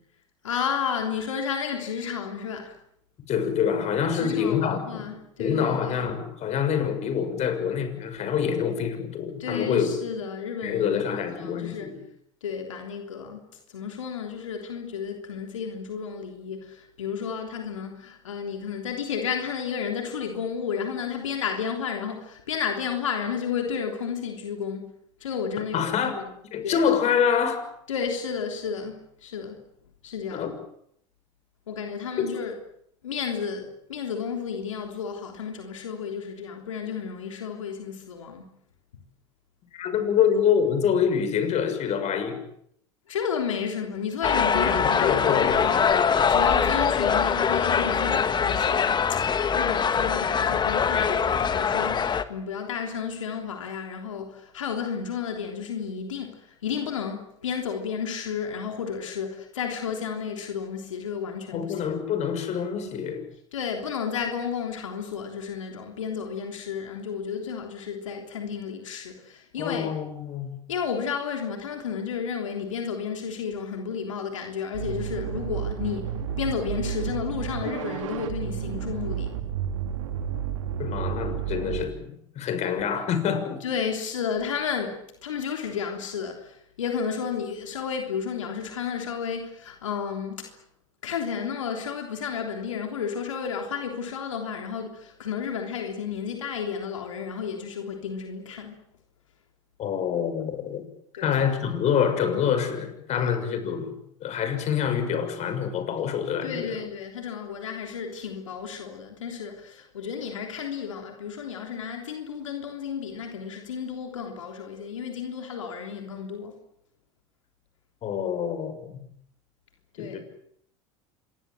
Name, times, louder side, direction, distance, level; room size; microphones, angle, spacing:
voice 1, 0.4-2.8 4.1-6.1 9.4-11.0 11.3-11.9 12.4-24.9 25.2-26.2 26.6-26.9 27.9-29.7 30.0-30.5 31.7-32.6 33.0-38.5 43.1-45.9 46.3-49.3 49.5-61.9 63.5-69.9 70.7-79.3 83.6-90.6 91.0-98.8 101.1-101.4 103.2-103.3 106.4-116.5 119.9-120.2, left 7 dB, 90° left, 3.4 m, -32 dB
voice 2, 3.3-5.1 5.4-9.9 10.6-11.9 25.7-26.2 26.5-27.7 30.3-30.5 32.2-32.3 39.7-42.4 44.5-46.3 46.6-46.7 61.5-63.3 69.6-70.6 80.8-83.6 99.8-100.8 101.1-103.9 104.2-106.8 118.0-119.0 120.0-120.2, left 7 dB, 45° left, 6.5 m, -26 dB
sound 1, 44.2-52.2, left 6 dB, 30° left, 1.8 m, -23 dB
sound 2, 74.7-81.8, right 9 dB, 80° right, 2.4 m, -31 dB
27.0 x 22.5 x 7.7 m
hypercardioid pair, 90°, 16 cm